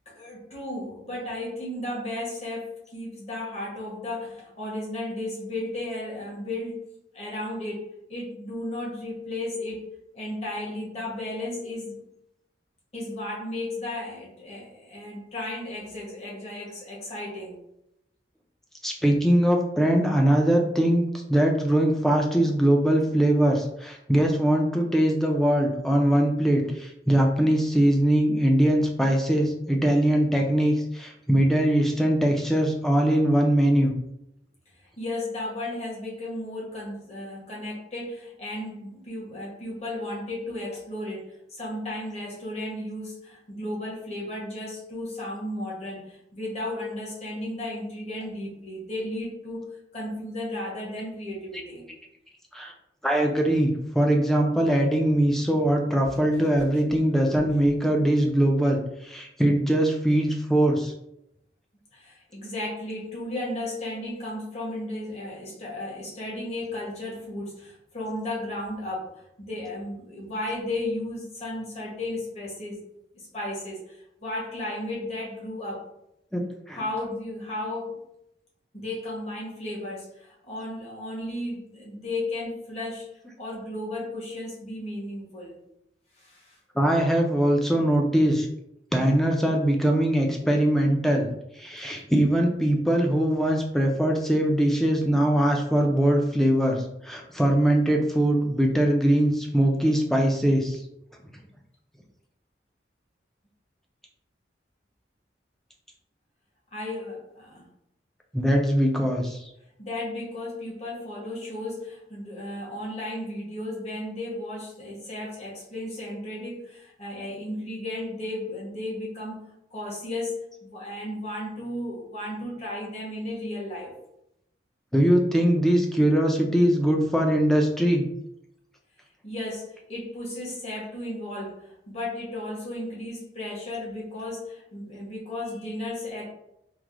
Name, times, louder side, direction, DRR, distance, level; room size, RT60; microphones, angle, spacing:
voice 1, 0.1-6.9 7.1-9.8 10.1-12.0 12.9-17.6 35.0-49.7 49.9-51.9 61.9-72.8 73.1-75.9 76.7-77.9 78.7-83.1 83.4-85.6 86.2-86.6 106.7-107.7 109.8-123.9 129.2-136.3, left 1 dB, 35° left, -4 dB, 1.0 m, -34 dB
voice 2, 18.8-33.9 52.5-52.7 53.0-60.9 76.3-76.4 76.7-76.8 86.8-88.5 88.9-91.3 91.6-100.8 108.3-109.5 124.9-128.0, right 1 dB, ahead, 0 dB, 0.3 m, -22 dB
4.5 x 2.0 x 2.5 m, 0.81 s
head